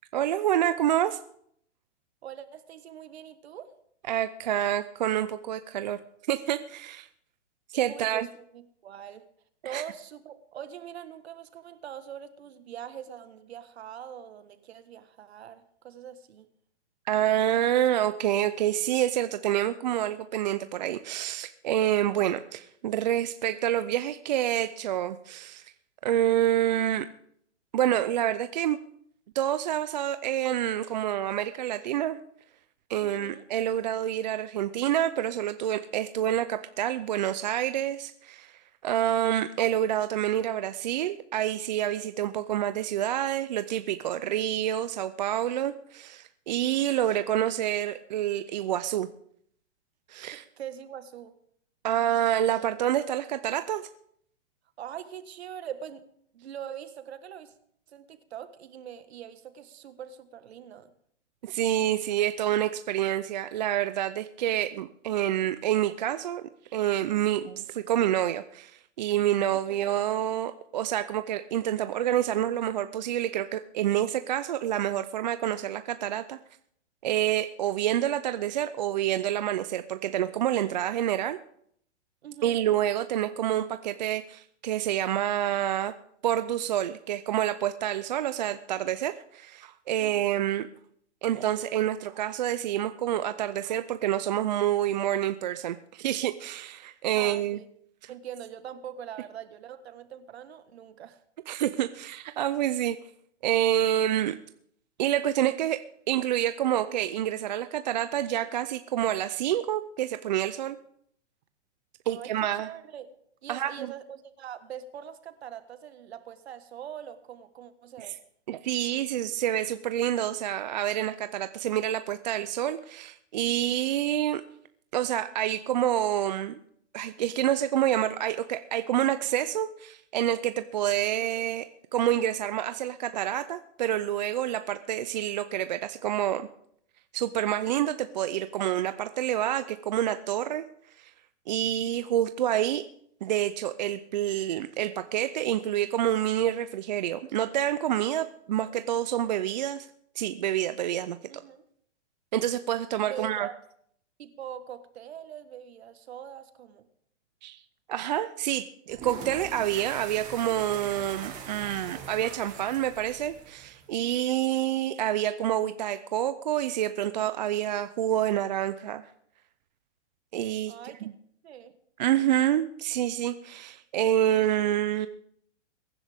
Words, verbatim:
Hola Juana, ¿cómo vas? Hola Stacy, muy bien, ¿y tú? Acá con un poco de calor. ¿Qué Uy, yo tal? estoy igual. Todo súper. Oye, mira, nunca me has comentado sobre tus viajes, a dónde has viajado, dónde quieres viajar, cosas así. Ah, ok, ok, sí, es cierto, teníamos como algo pendiente por ahí. Eh, bueno, respecto a los viajes que he hecho, mm, bueno, la verdad es que todo se ha basado en como América Latina. Em, Ujú. He logrado ir a Argentina, pero solo tuve- estuve en la capital, Buenos Aires. Am, he logrado también ir a Brasil, ahí sí ya visité un poco más de ciudades, lo típico, Río, Sao Paulo, y logré conocer el Iguazú. ¿Qué es Iguazú? Ah, la parte donde están las cataratas. Ay, qué chévere. Pues lo he visto, creo que lo he visto en TikTok y, me, y he visto que es súper, súper lindo. Sí, sí, es toda una experiencia. La verdad es que en, en mi caso, eh, mi- fui con mi novio y mi Ok. novio, o sea, como que intentamos organizarnos lo mejor posible y creo que en ese caso la mejor forma de conocer las cataratas eh, o viendo el atardecer o viendo el amanecer, porque tenés como la entrada general y Ujú. luego tenés como un paquete que se llama Port du Sol, que es como la puesta del sol, o sea, atardecer. Ujú. Em, entonces, en nuestro caso decidimos como atardecer porque no somos muy morning person. Ah, sí. Eh, Entiendo, yo tampoco, la verdad. Yo levantarme temprano, nunca. ah, pues sí. Em, y la cuestión es que incluía como, ok, ingresar a las cataratas ya casi como a las cinco que se ponía el sol. ¿Y qué Ay, qué más? chévere. Y, es, Ajá. y esa, o sea, ¿ves por las cataratas el- la puesta de sol o cómo, cómo se ve? Sí, se, se ve súper lindo, o sea, a ver, en las cataratas se mira la puesta del sol y, o sea, hay como, ay, es que no sé cómo llamarlo, hay, ok, hay como un acceso en el que te puede como ingresar más hacia las cataratas, pero luego la parte, si lo quieres ver así como súper más lindo, te puede ir como una parte elevada, que es como una torre. Y justo ahí, de hecho, el, pl- el paquete incluye como un mini refrigerio. No te dan comida, más que todo son bebidas. Sí, bebidas, bebidas más que todo. Ujú. Entonces puedes tomar como una... Bebidas tipo cócteles, bebidas, sodas, como. Ajá, sí, cócteles había, había como... mm, había champán, me parece. Y había como agüita de coco y si de pronto había jugo de naranja. Y... Ay, qué chévere. Ujú, sí, sí. Em,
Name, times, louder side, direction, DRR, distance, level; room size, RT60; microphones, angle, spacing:
voice 1, 0.1-1.2 4.1-6.0 6.3-7.1 7.7-8.3 9.7-9.8 17.1-25.7 26.0-27.1 27.7-28.8 29.3-32.2 32.9-49.1 50.1-50.4 51.8-53.9 61.4-66.4 66.7-76.4 77.0-81.4 82.4-85.9 86.2-90.7 91.2-97.6 98.0-98.1 101.5-103.0 103.4-104.4 105.0-110.8 112.1-112.7 113.5-113.9 118.0-118.1 118.5-124.4 124.9-126.6 126.9-136.5 137.1-140.6 141.0-141.1 141.5-142.9 143.2-149.9 150.2-151.2 152.3-153.5 157.4-157.6 157.9-169.0 170.3-170.7 171.0-171.1 172.0-175.1, right 11 dB, 40° right, 11 dB, 0.5 m, -27 dB
voice 2, 2.2-3.7 7.8-9.3 9.6-16.5 33.0-33.4 50.3-51.3 54.8-56.1 56.3-57.5 57.9-60.9 69.5-69.8 82.2-82.6 90.0-90.4 97.1-97.7 98.1-101.2 112.1-113.1 113.4-118.2 151.3-151.6 153.1-153.6 154.2-156.9 170.7-171.1 171.4-171.7, right 9 dB, 60° right, 11 dB, 1.5 m, -43 dB
sound 1, 158.9-163.9, right 7 dB, 20° right, 2.3 m, -42 dB
22.5 x 10.5 x 3.5 m, 0.67 s
hypercardioid pair, 155°, 36 cm